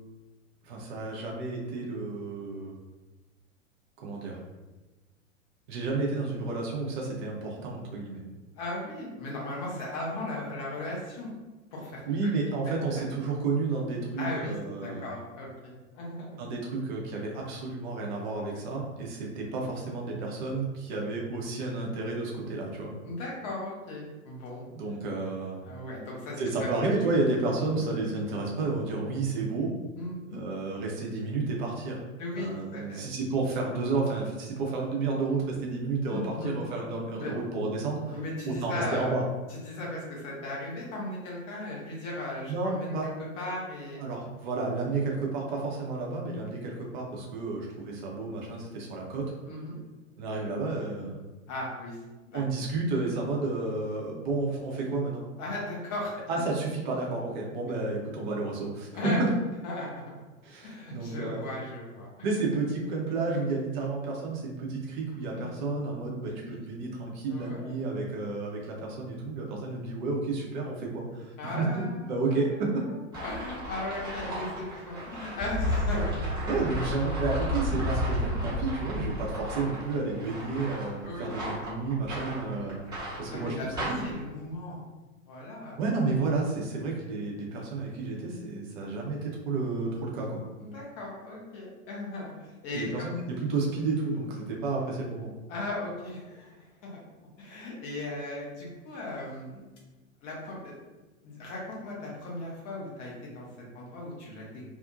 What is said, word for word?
Enfin, ça a jamais été le comment dire? J'ai jamais été dans une relation où ça, c'était «important» entre guillemets. Ah oui, mais normalement, c'est avant la la relation pour faire Oui, mais en fait, on s'est toujours connus dans des trucs, Ah oui, heu, d'accord, OK. dans des trucs, heu, qui avaient absolument rien à voir avec ça et c'était pas forcément des personnes qui avaient aussi un intérêt de ce côté-là, tu vois? D'accord, OK. Bon, Donc heu, ah ouais, donc ça et s'est ça peut arriver, tu vois? Il y a des personnes, ça les intéresse pas, elles vont dire: «Oui, c'est beau», Mmh mh. heu, rester dix minutes et partir. Oui, tout à Enfin, fait. si c'est pour faire deux heures, enfin, si c'est pour faire une demi heure de route, rester dix minutes et Mmh repartir, mh. refaire une demi heure de Mais route pour redescendre, mais tu dis autant rester en ça, heu, bas. tu dis ça parce que ça t'est arrivé d'emmener quelqu'un et lui dire, heu: «Je Non, t'emmène pas quelque part» et alors voilà, l'amener quelque part, pas forcément là-bas, mais l'amener quelque part parce que, heu, je trouvais ça beau, machin, c'était sur la côte. Mmh mh. On arrive là-bas, heu, Ah oui, on d'accord. discute, heu, et c'est en mode, heu: «Bon, on f on fait quoi maintenant?» Ah d'accord. «Ah, ça suffit pas, d'accord, OK. Bon, bah, écoute, on va aller au resto». Donc Je heu, vois, je vois. tu sais, ces petits coins de plage où il y a littéralement personne, ces petites criques où il y a personne, en mode, bah, tu peux te baigner tranquille la Ouais. nuit avec, heu, avec la personne et tout. Puis la personne, elle me dit: «Ouais, OK, super, on fait quoi?» Bah, OK. Ah! Ah ouais, il y a des options. Ouais, donc j'ai envie bah, OK, c'est pas ce que tu aimes, tant pis, tu vois? Je vais pas te forcer non plus à aller te baigner, heu, faire Oui. des boîtes de nuit, machin, heu, parce que moi Mais je la trouve ça vie est le moment. Voilà. ouais, non, mais voilà, c'est c'est vrai que les les personnes avec qui j'étais, c'est ça a jamais été trop le trop le cas, quoi. D'accord, OK. C'est Et des personnes qui comme étaient plutôt speed et tout, donc c'était pas apprécier le moment. Ah OK. Et heu, du coup, hem, la pre heu, d raconte-moi ta première fois où tu as été dans cet endroit où tu l'as découvert.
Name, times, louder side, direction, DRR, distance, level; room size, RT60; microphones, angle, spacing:
voice 1, 0.6-2.8 4.0-4.4 5.7-8.2 12.1-15.1 16.4-22.9 24.7-25.6 26.4-29.7 30.3-32.0 32.4-39.2 42.5-43.1 44.0-49.3 50.2-51.3 52.3-55.3 56.3-59.3 60.4-61.5 62.2-71.7 72.1-72.8 76.5-82.8 83.2-84.2 85.8-90.4 92.7-95.3, right 3 dB, 35° right, -2 dB, 0.6 m, -31 dB
voice 2, 8.6-11.3 11.7-12.7 14.2-16.4 23.0-24.7 25.6-26.7 27.7-27.9 30.0-30.4 32.2-33.0 36.1-36.6 37.2-37.3 38.0-39.2 39.5-43.1 43.4-44.0 49.4-49.8 51.5-52.0 52.3-52.4 55.4-56.2 58.9-59.3 59.6-60.0 60.6-62.1 65.3-65.6 66.2-66.5 67.2-67.7 71.4-72.9 73.2-76.2 81.0-81.4 82.6-82.7 83.3-84.8 85.3-85.8 90.6-93.1 95.5-96.9 97.4-99.6 100.2-100.7 101.2-103.5 103.7-104.6, left 2 dB, 20° left, -4 dB, 0.4 m, -37 dB
sound 1, 73.1-84.2, equal, 10° right, 0.9 m, -33 dB
2.4 x 2.1 x 2.5 m, 1.1 s
figure-of-eight pair, 100°, 42 cm